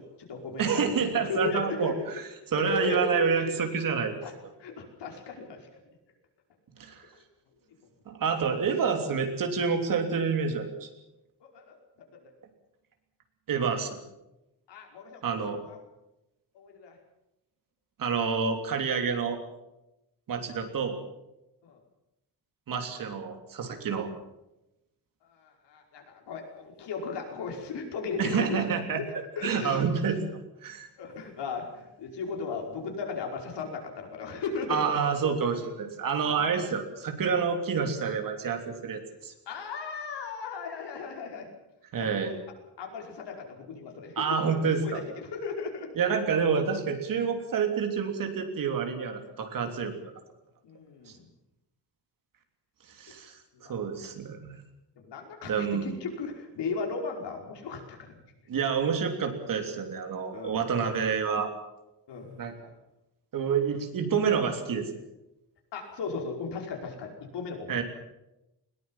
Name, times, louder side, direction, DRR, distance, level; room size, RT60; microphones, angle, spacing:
voice 1, 0.0-2.1 2.5-3.5 4.2-5.7 7.2-7.3 11.4-11.8 12.1-12.2 14.7-15.8 16.5-17.0 21.6-21.8 25.3-28.6 28.9-29.0 29.4-30.1 31.0-35.0 35.4-35.6 36.1-36.5 39.5-41.5 42.0-42.4 42.8-44.2 44.5-45.9 49.9-50.0 50.6-51.3 53.5-53.8 55.0-58.2 60.3-60.7 62.1-62.4 65.7-67.8, left 4 dB, 90° left, 2 dB, 5.2 m, -36 dB
voice 2, 0.6-1.9 2.5-4.2 6.8-7.0 8.1-10.9 13.5-14.0 15.2-15.6 18.0-19.4 20.3-21.0 22.7-24.1 28.2-29.0 29.4-30.2 30.6-30.9 34.7-39.3 41.9-42.3 44.2-45.0 46.0-49.9 53.0-53.4 53.7-54.6 55.4-55.9 58.5-61.5 62.4-62.5 63.3-64.9 67.7-67.8, right 6 dB, 55° right, 6 dB, 3.2 m, -28 dB
21.0 x 19.5 x 7.4 m, 0.92 s
wide cardioid pair, 180°, 40 cm